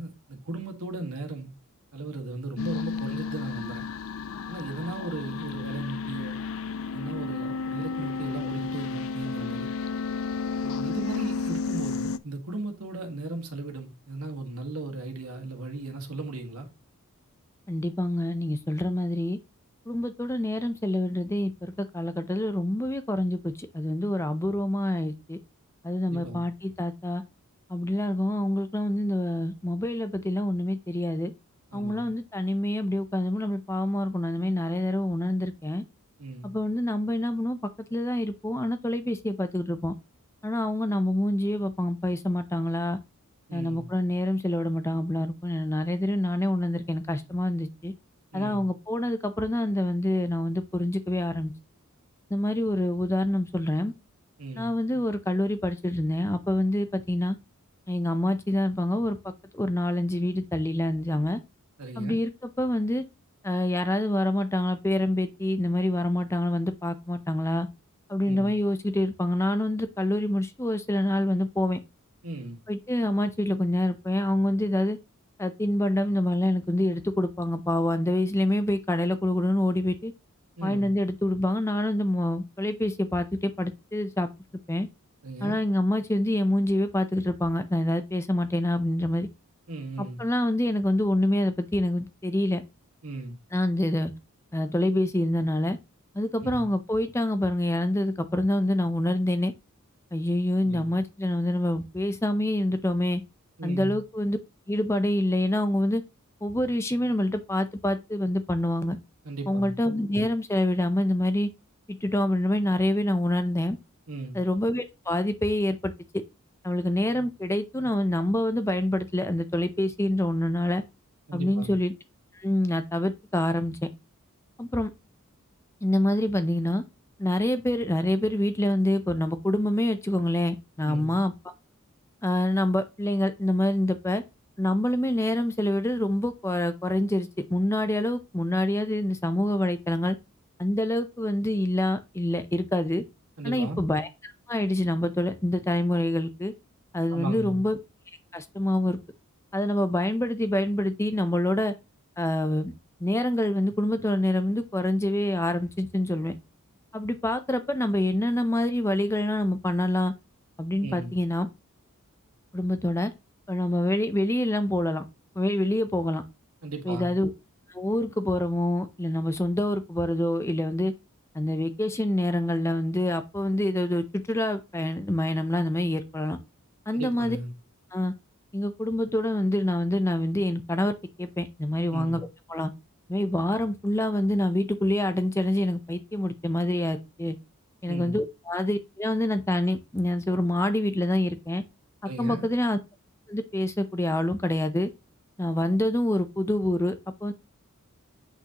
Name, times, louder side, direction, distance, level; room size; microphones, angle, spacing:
voice 1, 0.0-1.5 1.9-3.9 4.5-6.4 6.9-9.7 10.6-16.7 26.1-26.4 31.7-32.1 36.2-36.5 43.5-43.9 48.3-48.6 54.4-54.7 61.8-62.2 68.2-68.5 72.2-72.6 80.6-80.9 85.2-85.6 89.7-90.2 93.0-93.4 96.4-96.7 100.6-100.9 103.6-104.0 109.2-109.7 114.1-114.4 121.3-121.7 130.9-131.1 143.4-143.8 147.1-147.6 160.8-161.1 166.6-167.1 176.9-177.5 181.9-182.2 187.9-188.2 192.1-192.5, right 2 dB, 80° right, 1.8 m, -36 dB
sound 1, 2.6-12.2, left 4 dB, 65° left, 0.4 m, -32 dB
voice 2, 17.7-19.4 19.9-25.4 25.8-27.2 27.7-31.3 31.7-35.8 36.4-37.6 37.9-39.9 40.4-43.0 43.5-47.9 48.3-51.5 52.3-53.9 54.6-57.4 57.9-59.2 59.5-61.4 62.0-62.3 62.6-63.0 63.4-67.7 68.1-71.8 72.7-75.0 75.4-80.1 80.6-84.3 84.7-84.9 85.4-89.3 90.0-92.6 93.5-94.1 94.5-95.8 96.1-99.5 100.1-103.2 103.6-104.4 104.7-106.0 106.4-109.0 109.5-111.5 111.9-113.8 114.3-115.9 116.6-120.8 121.3-121.9 122.3-123.8 124.6-124.9 125.8-126.8 127.2-131.3 132.2-134.2 134.6-140.2 140.6-143.0 143.4-146.5 146.9-147.8 148.3-149.0 149.5-151.7 152.2-152.7 153.0-156.4 156.9-160.1 160.6-161.5 162.5-163.1 163.5-165.1 165.4-166.2 166.8-167.3 167.7-170.9 171.3-176.4 176.9-177.4 177.9-178.1 178.5-182.7 183.1-187.4 187.8-191.6 192.0-192.8 193.3-194.9 195.4-197.0 197.2-197.3, left 1 dB, 10° left, 0.5 m, -26 dB
8.1 x 6.1 x 2.9 m
head